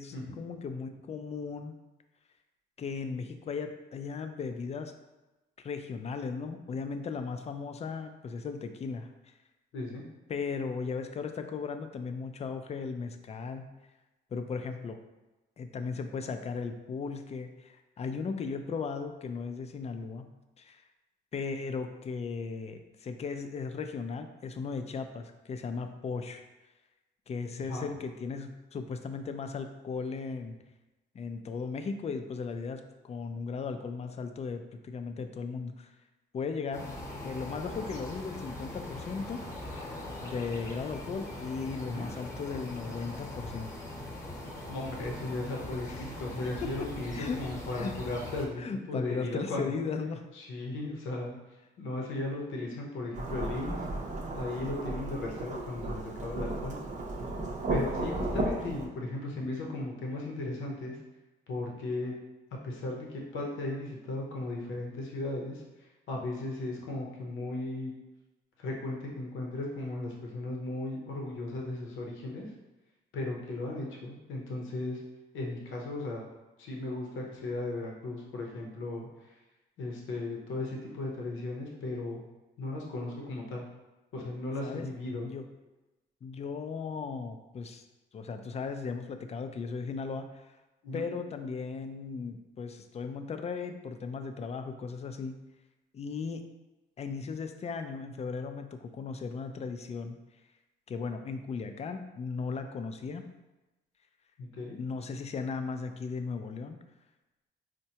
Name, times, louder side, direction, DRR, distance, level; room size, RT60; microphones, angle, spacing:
voice 1, 0.0-1.8 2.8-4.9 5.6-9.1 10.3-13.7 14.3-15.0 15.6-20.3 20.6-20.8 21.3-26.4 27.3-30.6 31.1-35.9 36.3-36.9 37.2-39.4 40.2-43.7 45.9-46.0 46.6-46.9 47.1-47.5 47.7-47.9 48.6-50.3 52.3-52.4 84.6-84.9 85.2-85.5 86.2-87.8 88.1-90.6 90.9-95.4 95.9-96.5 97.0-100.2 100.9-103.2 104.8-106.8, left 5 dB, 35° left, 7 dB, 0.4 m, -37 dB
voice 2, 9.7-10.0 27.6-27.9 41.9-42.1 44.7-49.7 50.3-51.4 51.8-53.9 54.3-56.8 57.7-61.0 61.5-62.1 62.6-67.9 68.6-72.5 73.1-75.0 75.3-76.2 76.6-79.3 79.8-82.2 82.6-83.6 84.1-85.3 90.8-91.1 104.4-104.8, left 2 dB, 80° left, -1 dB, 0.7 m, -36 dB
sound 1, 36.7-48.5, left 1 dB, 15° left, 0.9 m, -41 dB
Thunderstorm / Rain, 53.1-58.9, right 2 dB, 40° right, 0.6 m, -34 dB
4.4 x 2.2 x 2.8 m, 1.1 s
cardioid pair, 90°, 20 cm